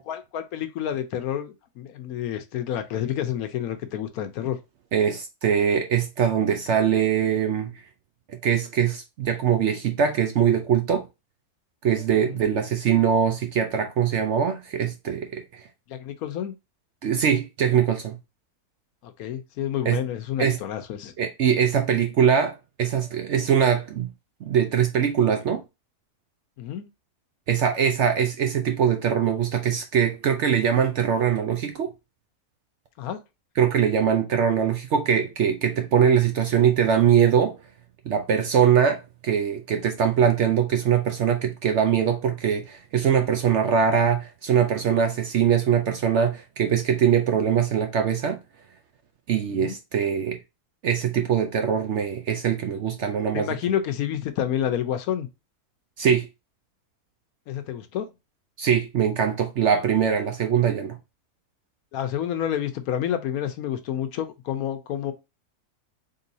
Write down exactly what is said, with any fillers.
¿Cuál, cuál película de terror este, la clasificas en el género que te gusta de terror? Este, esta donde sale, mm, que es, que es ya como viejita, que es muy de culto, que es de, del asesino psiquiatra, ¿cómo se llamaba? Este, Jack Nicholson. sí, Jack Nicholson. Ok, sí, es muy Es, bueno, es un es, actorazo ese. eh, y esa película, esas, es una de tres películas, ¿no? Ujú. Esa, esa, es, ese tipo de terror me gusta, que es que creo que le llaman terror analógico. Ajá. Creo que le llaman terror analógico, que, que, que te pone en la situación y te da miedo la persona que, que te están planteando, que es una persona que, que da miedo porque es una persona rara, es una persona asesina, es una persona que ves que tiene problemas en la cabeza. Y Ujú. este, ese tipo de terror me, es el que me gusta, no nada Me más de que. imagino que sí viste también la del Guasón. Sí, ¿Esa te gustó? sí, me encantó. La primera, la segunda ya no. La segunda no la he visto, pero a mí la primera sí me gustó mucho, cómo, cómo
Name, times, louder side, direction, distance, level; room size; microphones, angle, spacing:
voice 1, 0.0-4.6 12.3-12.4 15.9-16.5 19.0-21.1 26.6-26.9 33.0-33.2 49.5-49.8 53.3-55.3 57.5-58.1 61.9-65.1, left 10 dB, 75° left, 1.1 m, -29 dB
voice 2, 4.9-7.7 8.4-11.1 11.8-15.4 17.0-18.2 19.9-20.0 20.4-20.6 21.2-24.1 24.4-25.6 27.5-31.9 33.6-37.6 38.1-48.4 49.3-50.4 50.8-53.6 56.0-56.3 58.6-61.0, right 8 dB, 65° right, 0.7 m, -22 dB
3.8 x 3.7 x 2.7 m
omnidirectional pair, 1.6 m